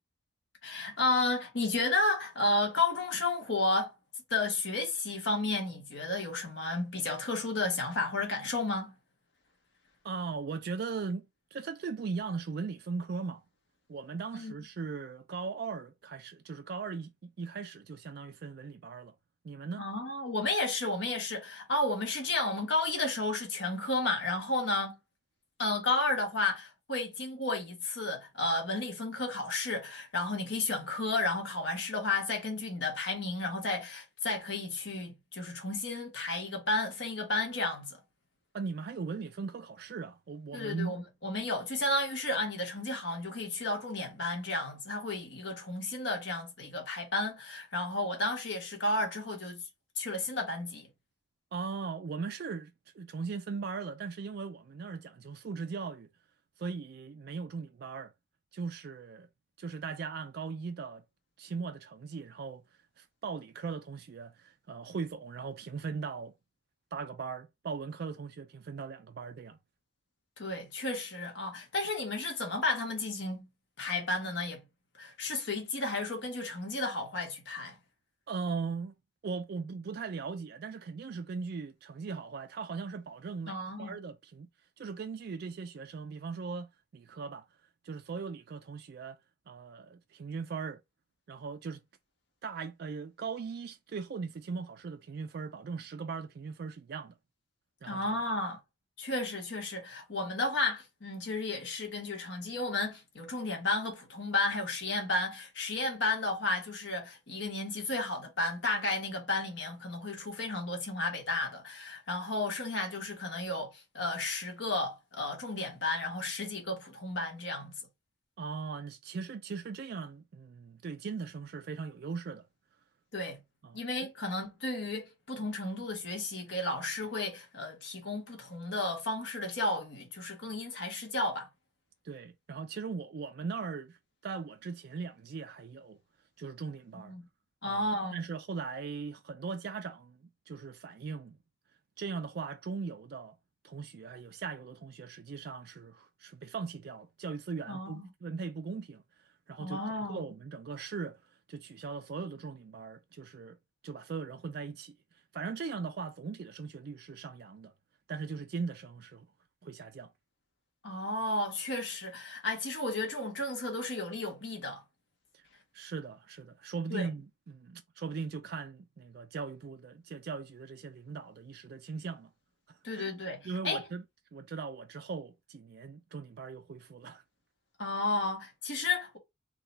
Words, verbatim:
呃，你觉得呃，高中生活的学习方面，你觉得有什么比较特殊的想法或者感受吗？啊，我觉得这它最不一样的是文理分科嘛。我们当时嗯，是高二开始，就是高二一一一开始就相当于分文理班儿了。你们呢？哦，我们也是，我们也是啊，我们是这样，我们高一的时候是全科嘛，然后呢，呃，高二的话会经过一次呃文理分科考试，然后你可以选科，然后考完试的话，再根据你的排名，然后再再可以去就是重新排一个班，分一个班这样子。啊，你们还有文理分科考试啊？我我对对对，我们们我们有，就相当于是啊，你的成绩好，你就可以去到重点班这样子，它会一个重新的这样子的一个排班。然后我当时也是高二之后就去去了新的班级。啊，我们是重新分班儿了，但是因为我们那儿讲究素质教育，所以没有重点班儿，就是就是大家按高一的期末的成绩，然后报理科的同学呃汇总，然后平分到八个班儿，报文科的同学平分到两个班儿这样。对，确实啊，但是你们是怎么把他们进行排班的呢？也是随机的，还是说根据成绩的好坏去排？嗯，我我不不太了解，但是肯定是根据成绩好坏，他好像是保证每个班儿啊，的平，就是根据这些学生，比方说理科吧，就是所有理科同学呃平均分儿，然后就是大呃高一最后那次期末考试的平均分儿，保证十个班儿的平均分儿是一样的，然后这样。啊，确实确实，我们的话，嗯，其实也是根据成绩，因为我们有重点班和普通班，还有实验班。实验班的话，就是一个年级最好的班，大概那个班里面可能会出非常多清华北大的，然后剩下就是可能有呃十个呃重点班，然后十几个普通班这样子。哦，其实其实这样，嗯，对尖子生是非常有优势的对，啊。因为可能对于不同程度的学习，给老师会呃提供不同的方式的教育，就是更因材施教吧。对，然后其实我我们那儿在我之前两届还有就是重点班儿，嗯，呃，但哦，是后来很多家长就是反映，这样的话中游的同学还有下游的同学实际上是是被放弃掉了，教育资源不哦，分配不公平，然后就整个我哦，们整个市就取消了所有的重点班儿，就是就把所有人混在一起，反正这样的话总体的升学率是上扬的，但是就是尖的生是会下降。哦，确实，哎，其实我觉得这种政策都是有利有弊的。是的，是的，说不对，定，嗯，说不定就看那个教育部的教教育局的这些领导的一时的倾向嘛。对对对，因为我哎，知我知道我之后几年重点班儿又恢复了。哦，其实。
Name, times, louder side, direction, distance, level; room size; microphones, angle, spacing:
voice 1, 0.6-3.9 4.3-8.9 14.3-14.5 19.8-25.0 25.6-38.0 40.5-49.6 50.0-50.9 70.4-73.5 73.8-74.6 75.0-77.8 83.5-84.0 97.9-98.6 99.0-117.7 123.1-123.4 123.7-131.5 137.0-137.2 137.6-138.2 147.7-148.1 149.6-150.3 160.8-164.8 166.9-167.1 172.8-173.8 177.8-179.2, left 2 dB, 70° left, 1.3 m, -32 dB
voice 2, 10.0-13.4 13.9-19.1 19.4-19.9 38.5-41.0 51.5-56.1 56.6-58.1 58.5-59.3 59.6-61.0 61.4-62.6 63.0-66.3 66.9-69.6 78.3-78.9 79.2-84.5 84.8-87.5 87.8-89.2 89.5-90.8 91.3-91.8 92.4-97.1 97.8-98.1 118.4-122.5 123.6-123.8 132.0-134.0 134.2-136.0 136.4-137.1 137.6-137.8 138.1-140.2 140.5-141.4 142.0-143.4 143.6-149.0 149.5-151.2 151.5-153.6 153.8-155.0 155.3-157.7 158.1-159.3 159.6-160.1 165.3-165.4 165.7-172.3 172.7-173.1 173.4-174.0 174.3-177.2, right 5 dB, 55° right, 0.3 m, -39 dB
3.8 x 2.3 x 3.9 m
head